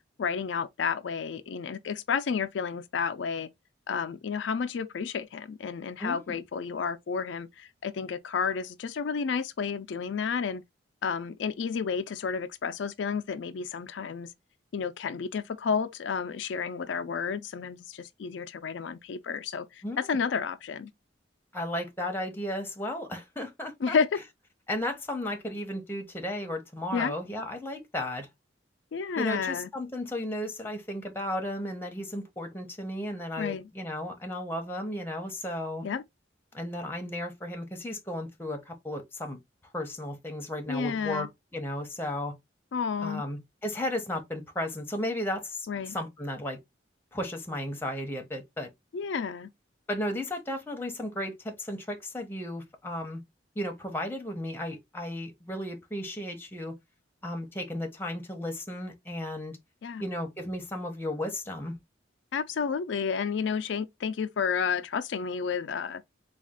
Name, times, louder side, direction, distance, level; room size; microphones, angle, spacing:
voice 1, 0.2-3.5 3.9-10.6 11.0-14.3 14.7-20.9 23.8-24.2 26.9-27.1 28.9-29.7 33.4-33.7 35.8-36.0 40.7-41.3 42.7-43.2 45.7-46.0 48.9-49.5 59.8-60.0 62.3-66.0, left 6 dB, 80° left, 0.4 m, -31 dB
voice 2, 6.0-6.3 19.8-20.2 21.5-24.0 24.7-28.3 29.2-35.8 36.5-39.4 39.7-42.3 43.0-46.6 47.1-48.7 49.9-53.2 53.6-56.7 57.2-59.6 60.0-61.7, left 1 dB, 10° left, 0.8 m, -34 dB
4.0 x 2.3 x 3.6 m
head